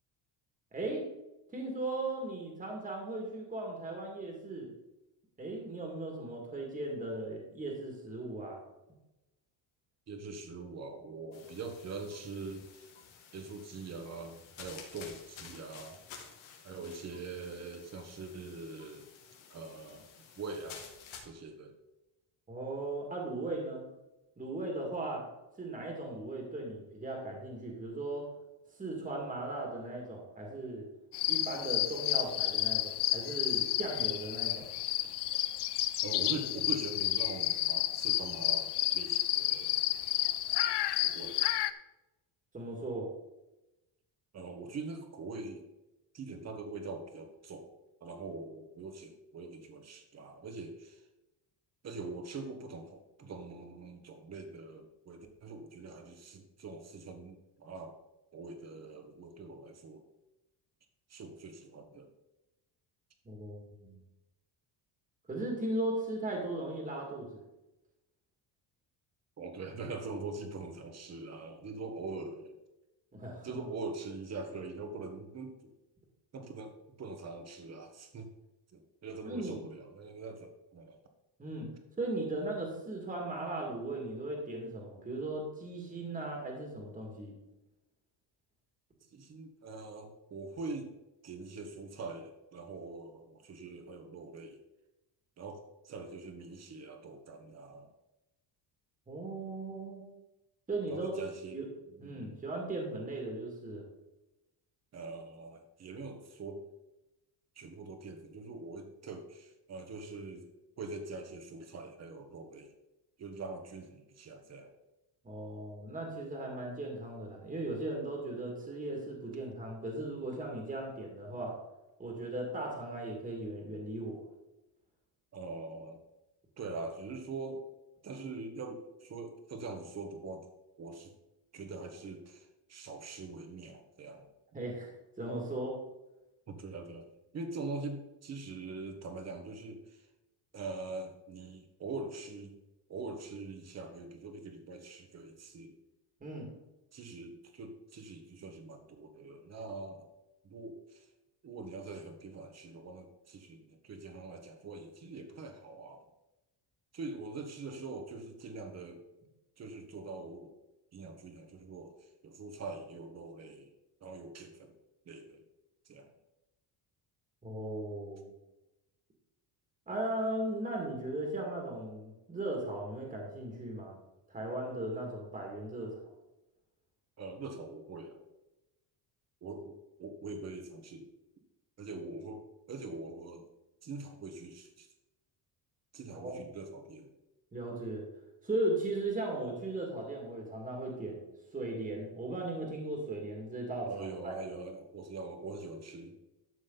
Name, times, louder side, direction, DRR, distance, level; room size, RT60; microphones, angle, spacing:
voice 1, 0.7-1.1 1.5-4.7 5.4-8.6 22.5-23.8 24.4-25.2 25.6-28.3 28.8-30.9 31.2-34.7 42.5-43.1 63.3-64.0 65.3-67.4 73.1-73.6 79.2-79.6 81.4-81.7 82.0-87.4 99.1-100.0 100.7-101.7 102.0-103.8 115.2-121.6 122.0-124.2 134.5-135.8 146.2-146.5 167.4-168.3 169.9-174.0 174.3-176.0 186.1-186.4 187.5-188.0 188.4-191.3 191.5-193.9 194.2-194.3, right 2 dB, 15° right, 0 dB, 2.2 m, -37 dB
voice 2, 10.1-12.9 13.3-16.0 16.6-19.1 19.5-20.1 20.4-20.8 21.2-21.7 36.0-39.8 41.0-41.4 44.3-45.6 46.1-47.7 48.0-51.0 51.8-58.0 58.3-60.0 61.1-62.1 69.4-72.6 73.4-75.7 76.3-78.3 78.7-81.0 89.1-90.9 91.2-94.6 95.4-97.9 100.9-101.6 102.0-102.3 104.9-106.6 107.6-110.5 110.8-112.7 113.2-114.7 125.3-126.0 126.6-127.7 128.0-130.5 130.8-131.1 131.5-134.3 136.5-137.1 137.3-140.1 140.5-142.5 142.9-145.7 146.9-150.1 150.4-151.1 151.4-156.0 156.9-159.0 159.6-160.5 160.9-163.7 164.0-164.7 165.0-165.4 165.8-166.1 177.2-178.2 179.4-181.1 181.8-183.5 183.8-184.9 185.9-187.1 193.9-196.2, right 3 dB, 35° right, 6 dB, 1.4 m, -43 dB
sound 1, 11.3-21.2, left 6 dB, 80° left, 2.5 m, -52 dB
sound 2, 31.1-41.7, left 14 dB, 60° left, 0.7 m, -31 dB
12.5 x 7.6 x 4.0 m, 0.97 s
cardioid pair, 165°, 46 cm